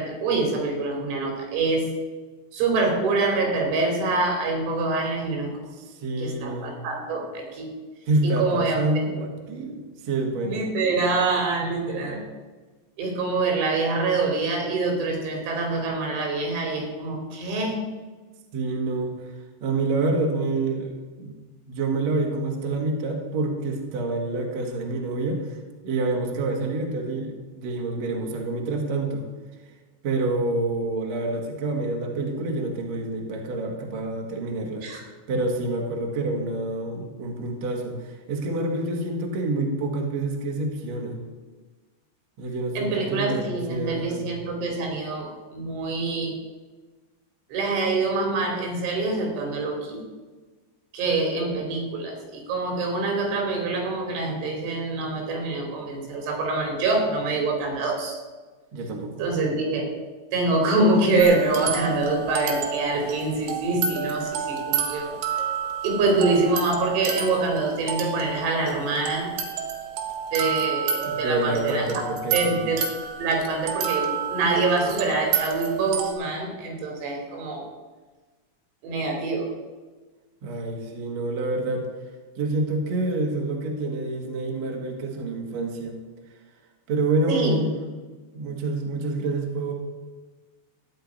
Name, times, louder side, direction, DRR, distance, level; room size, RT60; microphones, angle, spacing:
voice 1, 0.0-1.9 2.5-5.7 6.2-7.7 8.2-8.8 10.4-12.2 13.0-17.8 34.8-35.0 42.8-46.3 47.5-50.0 50.9-58.2 59.2-59.9 60.3-65.1 65.8-69.3 70.3-71.9 72.3-72.8 73.2-77.7 78.8-79.5 87.3-87.6, right 3 dB, 90° right, 2 dB, 5.3 m, -25 dB
voice 2, 5.8-6.8 8.1-10.6 18.5-19.1 19.6-20.9 21.2-21.3 21.7-25.6 25.8-29.2 30.0-41.2 42.4-44.3 58.7-59.2 71.0-72.7 80.4-81.8 82.4-85.9 86.9-87.7 88.3-89.7, right 2 dB, 50° right, 1 dB, 2.4 m, -27 dB
sound 1, 61.2-76.1, right 7 dB, 65° right, 3.0 m, -30 dB
14.5 x 5.8 x 9.6 m, 1.3 s
omnidirectional pair, 5.4 m